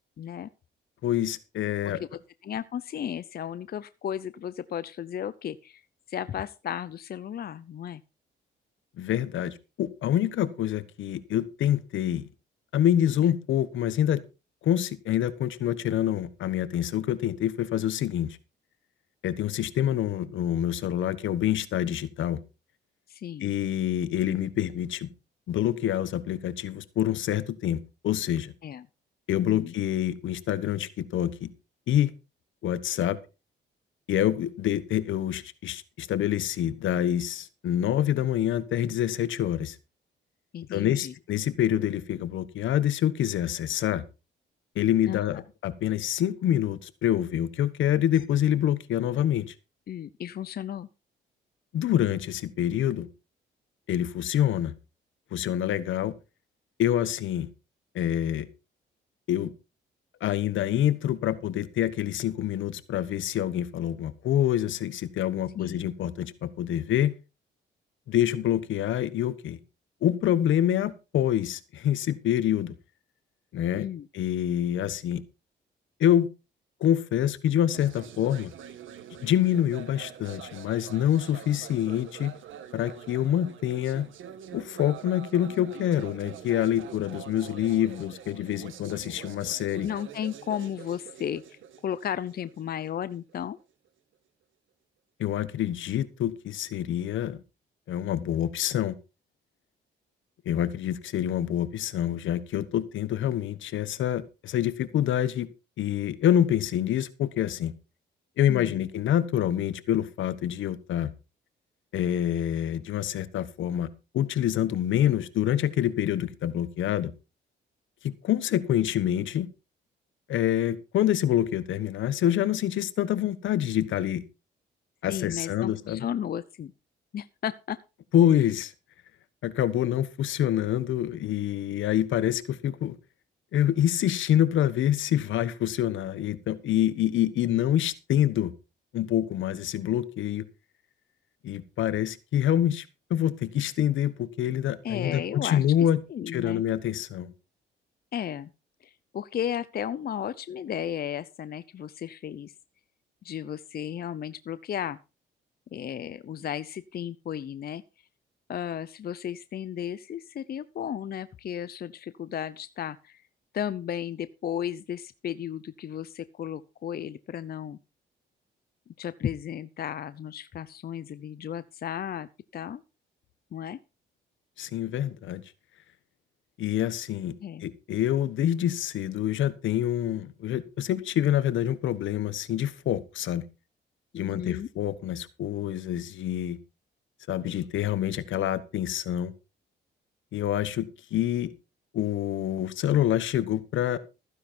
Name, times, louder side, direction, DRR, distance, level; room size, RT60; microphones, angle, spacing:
voice 1, 0.2-0.5 1.8-2.0 2.4-5.8 6.1-8.0 23.1-23.5 28.6-28.8 29.4-29.7 40.5-41.1 45.0-45.2 49.9-50.9 65.5-65.9 73.8-74.1 89.8-91.6 91.8-93.6 108.5-108.8 125.1-126.7 127.1-127.8 144.8-145.6 146.1-146.6 148.1-148.5 148.8-152.5 153.2-155.0 155.7-157.8 158.5-163.2 163.5-167.8 169.0-172.8 173.5-173.8 177.4-177.6 184.1-184.7, left 9 dB, 50° left, 14 dB, 0.7 m, -34 dB
voice 2, 1.0-2.0 9.0-12.3 12.7-14.2 14.6-18.4 19.2-22.4 23.4-25.1 25.5-28.5 29.3-31.5 31.9-32.1 32.6-33.2 34.1-39.8 40.7-44.0 44.7-49.5 51.7-53.1 53.9-54.7 55.3-56.1 56.8-57.5 57.9-58.5 59.3-59.5 60.2-67.2 68.1-69.6 70.0-72.7 73.5-73.9 74.1-75.2 76.0-76.3 76.8-78.5 79.2-82.4 82.7-84.1 84.5-89.9 95.2-97.4 97.9-98.9 100.4-105.5 105.8-107.7 108.4-111.1 111.9-113.9 114.1-117.1 118.0-119.5 120.3-124.2 125.0-126.0 128.1-128.7 129.4-132.9 133.5-138.5 138.9-140.4 141.4-142.8 143.1-146.0 146.3-147.3 174.6-175.4 176.6-177.3 177.6-183.4 184.2-186.6 187.3-189.3 190.3-191.5 191.9-194.0, left 11 dB, 75° left, 15 dB, 1.3 m, -26 dB
sound 1, 77.7-93.6, right 9 dB, 75° right, 1.9 m, -45 dB
14.5 x 9.9 x 4.4 m, 0.30 s
cardioid pair, 90°, 20 cm